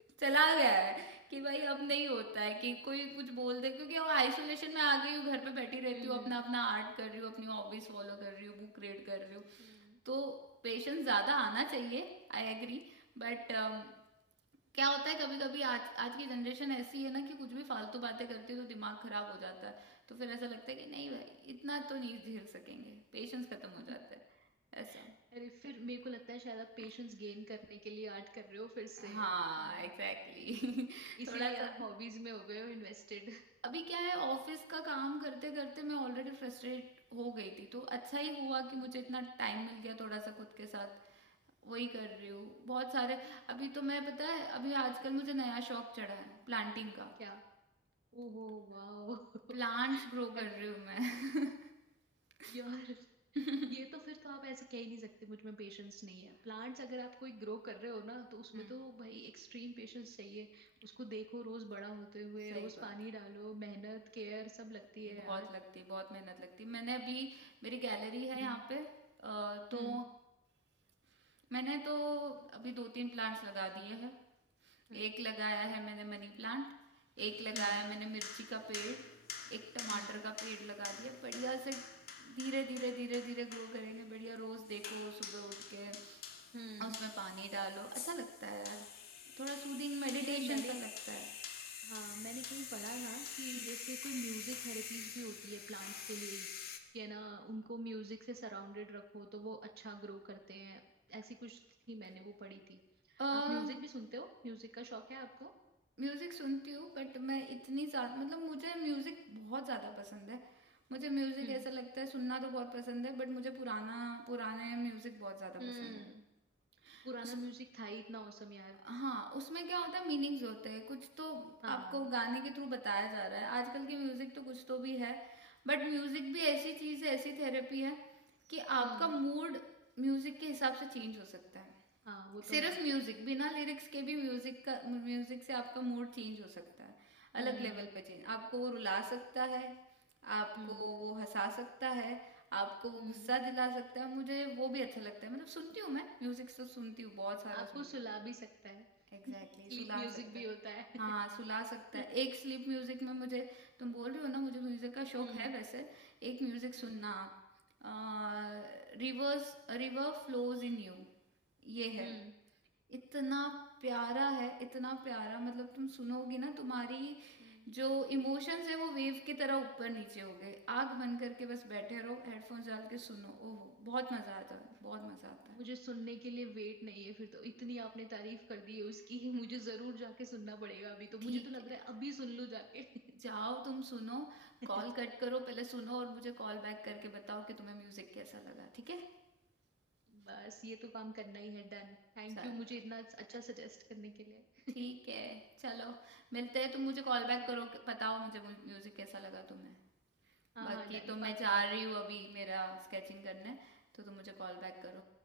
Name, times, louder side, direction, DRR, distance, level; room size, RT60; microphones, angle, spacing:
voice 1, 0.2-9.8 10.0-10.4 10.6-13.9 14.7-24.0 24.7-25.1 29.0-31.7 33.6-36.8 37.1-41.3 41.6-47.1 49.5-51.7 52.4-52.6 53.4-53.8 58.5-58.7 62.5-62.9 65.1-68.9 69.2-70.0 71.5-74.1 74.7-76.7 77.2-79.0 79.5-81.8 82.2-86.2 86.8-88.8 89.4-91.3 93.6-93.7 103.2-103.7 106.0-116.0 116.8-117.4 118.8-128.0 128.5-129.6 130.0-131.7 132.5-139.7 140.2-147.8 149.1-150.1 150.3-150.4 151.0-157.3 157.8-161.1 161.6-162.1 162.9-163.5 163.8-175.6 181.2-181.4 183.2-189.0 192.4-192.5 194.8-199.8 200.6-205.0, right 3 dB, 80° right, 4 dB, 2.4 m, -39 dB
voice 2, 5.9-6.5 9.6-10.0 24.8-29.3 29.6-29.9 31.2-33.5 41.8-42.1 47.2-47.4 48.1-49.4 49.9-50.1 50.4-50.5 52.5-53.0 53.6-65.5 68.3-68.6 69.7-70.0 74.9-75.1 77.5-77.8 79.9-80.2 86.5-87.0 90.2-90.8 91.8-96.7 96.9-100.8 101.1-102.8 103.1-105.5 111.4-111.6 115.6-116.2 117.0-118.8 121.6-122.1 128.8-129.1 132.0-132.8 137.4-137.9 140.6-140.9 143.0-143.3 147.5-148.9 149.3-150.9 151.9-152.0 155.2-155.5 156.8-157.0 162.0-162.3 167.4-167.7 175.4-182.9 184.6-184.7 190.1-194.9 200.5-201.6, right 2 dB, 60° right, 4 dB, 2.5 m, -46 dB
sound 1, 77.2-96.8, left 7 dB, 55° left, 2.6 m, -48 dB
23.0 x 21.0 x 7.4 m, 0.89 s
head